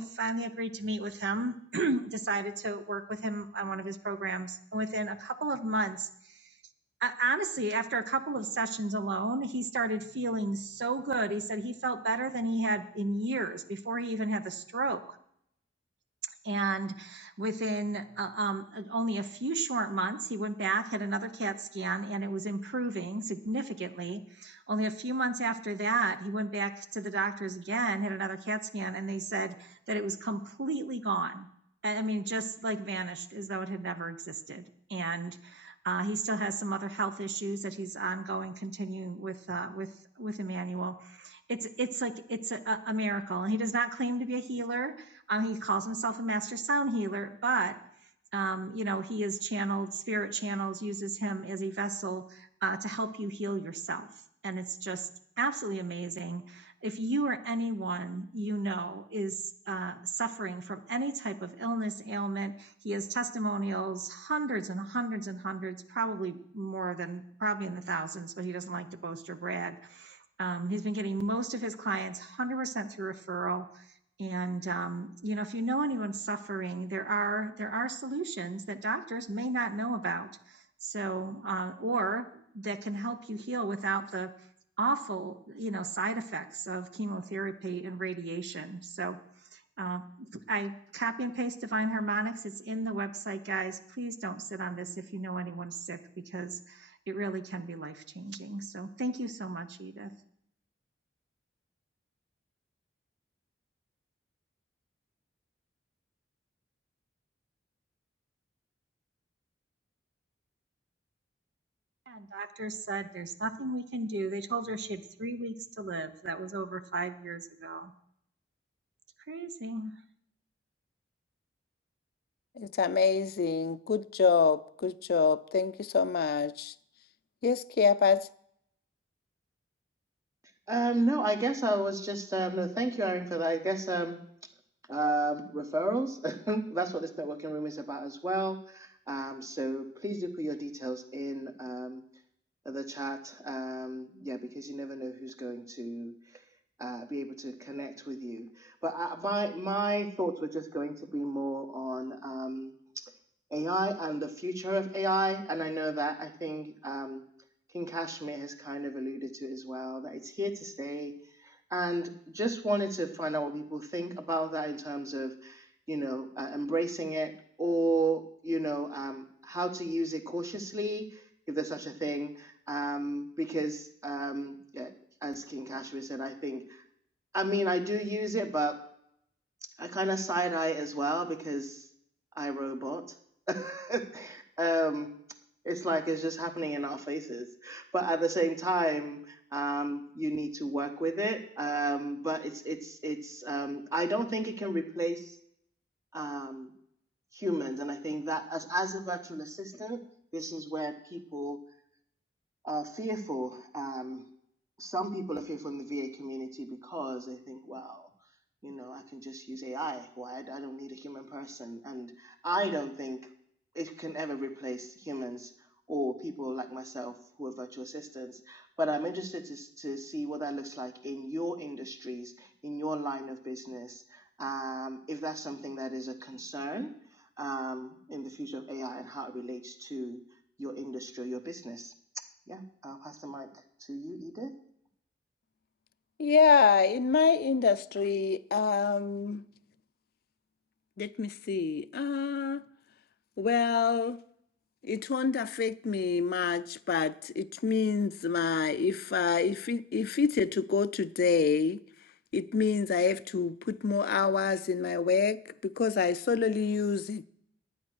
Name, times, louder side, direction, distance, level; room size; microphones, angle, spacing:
voice 1, 0.0-6.1 7.0-15.0 16.4-31.5 31.8-34.6 34.9-39.9 40.2-47.8 48.3-54.1 54.4-55.1 55.4-59.3 59.7-73.6 74.2-80.3 80.8-84.3 84.8-89.2 89.8-96.0 96.3-100.1 112.1-117.9 119.3-119.9, right 2 dB, 70° right, 0.8 m, -33 dB
voice 2, 122.6-126.7 127.4-128.3 236.2-239.4 241.0-242.6 243.4-244.2 244.9-251.8 252.3-257.3, left 5 dB, 60° left, 0.4 m, -27 dB
voice 3, 130.7-134.2 134.9-142.0 142.6-146.1 146.8-152.7 153.5-157.2 157.7-161.1 161.7-167.3 167.6-171.1 171.5-174.9 175.2-176.8 177.3-178.8 179.8-181.8 182.3-183.0 183.5-185.1 185.6-195.3 196.1-196.7 197.3-200.0 200.3-201.6 202.6-204.2 204.8-208.1 208.6-213.2 213.7-215.5 215.9-226.9 227.4-230.2 230.6-231.9 232.5-233.5 233.9-234.5, right 1 dB, 20° right, 1.1 m, -33 dB
11.0 x 9.4 x 6.1 m
head